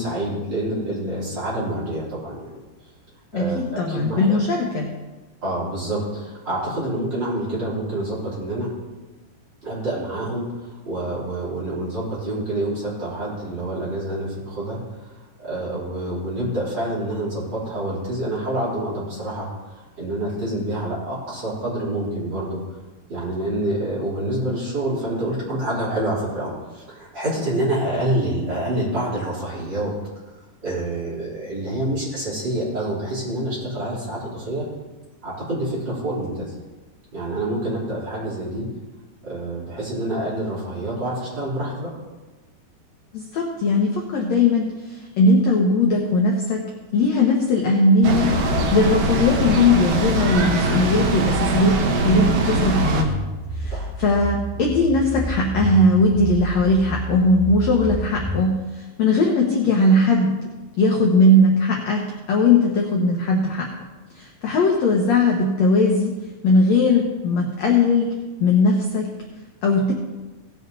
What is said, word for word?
سعيد لأن ال السعادة مُعدية طبعًا يعني. أكيد آآ أكيد طبعًا، معايا بالمشاركة. آه بالضبط. أعتقد إن ممكن أعمل كده، ممكن أضبّط إن أنا أبدأ معاهم و و ون ونضبّط يوم كده، يوم سبت أو حد اللي هو الأجازة اللي أنا فيه باخدها، آآ و ونبدأ فعلًا إن إحنا نضبّطها والتزم أنا هاحاول على قد ما أقدر بصراحة إن أنا ألتزم بيها على أقصى قدر ممكن برضه، يعني لإن وبالنسبة للشغل فأنت قُلت برضه حاجة حلوة على فكرة أوي، حتّة إن أنا أقلِّل أقلِّل بعض الرفاهيات آآ اللي هي مش أساسية أوي بحيث إن أنا أشتغل عليها ساعات إضافية، أعتقد دي فكرة فوق الممتازة. يعني أنا ممكن أبدأ في حاجة زي دي آآ بحيث إن أنا أقلِّل رفاهيات وأعرف أشتغل براحتي بقى. بالضبط، يعني فكّر دايمًا إن أنت وجودك ونَفْسك ليها نَفْس الأهمية للرفاهيات اللي هم بياخدوها والمسؤوليات والأساسيات اللي أنت بتصرف عليها. صح. فادّي لنَفْسك حقّها وادّي للي حواليك حقّهم وشغلك حقّه، من غير ما تيجي على حد ياخُد منّك حقّك أو أنت تاخُد من حد حقّه. فحاول توزّعها بالتوازي من غير ما تقلِّل من نَفْسك أو ت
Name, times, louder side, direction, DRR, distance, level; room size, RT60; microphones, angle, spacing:
voice 1, 0.0-2.6 3.3-4.4 5.4-8.7 9.6-15.1 15.4-19.5 20.0-22.6 23.1-29.9 30.6-34.6 35.2-36.5 37.1-38.7 39.2-41.9 53.7-53.9, right 1 dB, 25° right, -8 dB, 4.3 m, -27 dB
voice 2, 3.3-4.9 43.1-51.8 52.0-53.2 53.5-63.7 64.1-66.1 66.4-68.1 68.4-69.1 69.6-69.9, left 2 dB, 75° left, 0 dB, 1.6 m, -19 dB
sound 1, 48.0-53.0, right 2 dB, 65° right, 2.5 m, -22 dB
sound 2, 53.1-58.4, right 1 dB, ahead, 3.5 m, -30 dB
17.0 x 7.5 x 4.0 m, 1.2 s
omnidirectional pair, 4.6 m